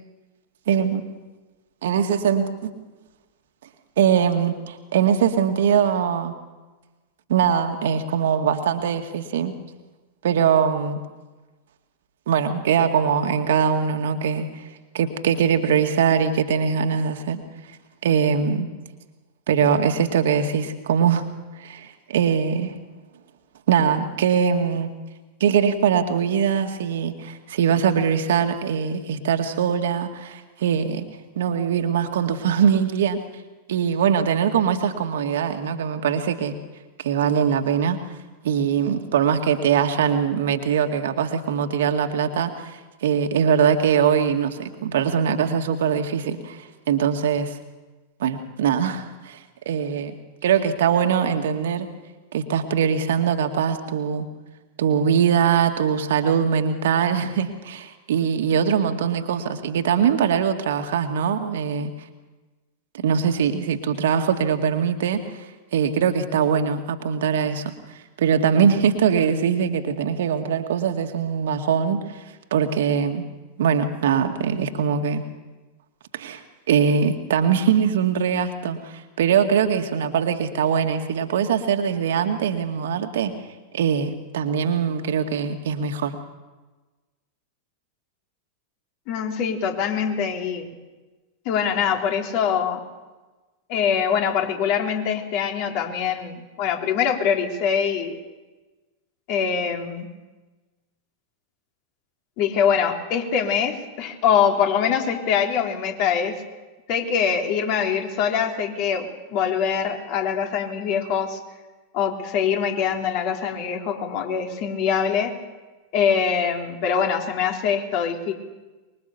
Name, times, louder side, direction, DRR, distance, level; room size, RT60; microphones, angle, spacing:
voice 1, 0.7-1.1 1.8-2.7 4.0-6.3 7.3-9.6 10.2-11.0 12.3-14.6 14.9-17.4 18.0-18.7 19.5-21.3 21.6-22.8 23.7-24.9 25.4-31.1 31.4-33.2 33.7-36.6 37.0-38.1 38.4-47.6 48.2-50.2 50.4-51.9 52.3-54.3 54.8-61.9 62.9-67.7 68.2-72.2 72.5-73.2 73.6-75.2 76.1-83.4 83.7-86.2, right 7 dB, 60° right, 5 dB, 2.1 m, -22 dB
voice 2, 89.1-90.7 91.5-92.8 93.7-98.2 99.3-100.1 102.4-106.4 106.9-111.4 111.9-115.4 115.9-118.3, left 7 dB, 45° left, 3 dB, 3.7 m, -23 dB
25.0 x 23.0 x 7.0 m, 1.2 s
figure-of-eight pair, 90°, 0 cm